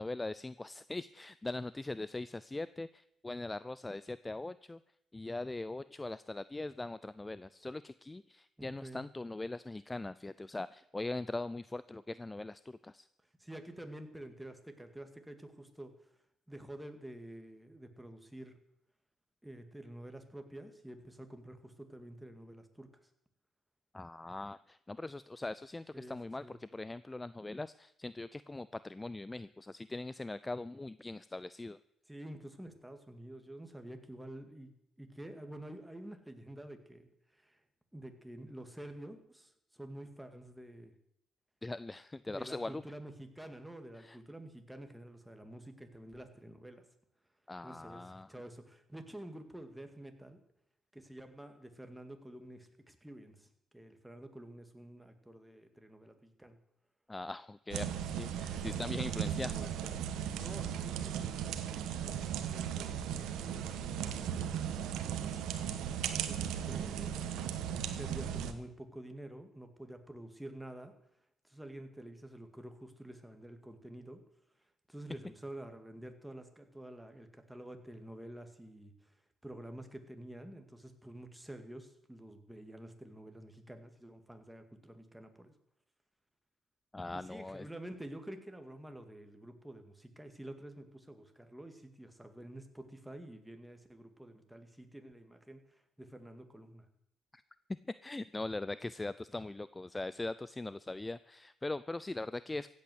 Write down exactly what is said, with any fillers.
novela de cinco a seis, dan las noticias de seis a siete, Buena la Rosa de siete a ocho, y ya de ocho hasta las diez dan otras novelas. Solo que aquí ya no es Ok. tanto novelas mexicanas, fíjate, o sea, hoy han entrado muy fuerte lo que es las novelas turcas. Sí, aquí también, pero en T V Azteca. T V Azteca, de hecho, justo dejó de, de- de producir eh, telenovelas propias y empezó a comprar justo también telenovelas turcas. Ah, no, pero eso, es- o sea, eso siento que Sí, está muy sí, mal, sí. porque por ejemplo las novelas, siento yo que es como patrimonio de México, o sea, sí tienen ese mercado muy bien establecido. Sí, incluso en Estados Unidos. Yo no sabía que igual, y, y que, ah, bueno, hay, hay una leyenda de que, de que los serbios son muy fans de, De la, de la de Rosa de la Guadalupe. cultura mexicana, ¿no? De la cultura mexicana en general, o sea, de la música y también de las telenovelas. No sé si habías Ah, escuchado eso. De hecho, hay un grupo de death metal que se llama The Fernando Columna Ex- Experience, que el Fernando Columna es un actor de telenovelas mexicano. ah, ok, sí, sí, están bien influenciados. No, sí, de hecho, este, él había como muy poco dinero, no podía producir nada. Entonces alguien de Televisa se le ocurrió justo irles a vender el contenido. Entonces les empezaron a vender todas las, ca- toda la- el catálogo de telenovelas y programas que tenían. Entonces, pues muchos serbios los veían las telenovelas mexicanas y son fans de la cultura mexicana por eso. Y Ah, sí, no, es, genuinamente, yo creí que era broma lo del grupo de música. Y sí, la otra vez me puse a buscarlo. Y sí, tío, o sea, ven en Spotify y viene a ese grupo de metal. Y sí tiene la imagen de Fernando Columna. no, la verdad que ese dato está muy loco, o sea, ese dato sí no lo sabía, pero, pero sí, la verdad que es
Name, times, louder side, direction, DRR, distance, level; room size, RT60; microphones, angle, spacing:
voice 1, 0.0-4.8 5.1-13.1 23.9-31.8 41.6-42.8 44.0-44.2 47.5-48.3 57.1-59.6 86.9-87.7 97.3-97.4 97.8-102.7, left 2 dB, 15° left, 16 dB, 0.4 m, -41 dB
voice 2, 8.6-9.0 13.4-15.9 16.5-18.5 19.4-22.9 25.9-26.5 32.1-34.7 35.0-37.1 37.4-37.6 37.9-40.9 42.3-46.8 47.6-50.4 50.9-53.5 53.7-56.6 58.4-58.7 59.1-59.9 60.4-65.4 66.1-67.1 67.7-70.9 71.5-74.2 74.9-78.9 79.4-85.5 87.1-95.6 96.0-96.9, right 1 dB, 5° right, 7 dB, 2.2 m, -49 dB
sound 1, 57.7-68.5, right 9 dB, 85° right, 1.3 m, -37 dB
15.5 x 8.6 x 8.0 m, 0.76 s
cardioid pair, 90°, 0 cm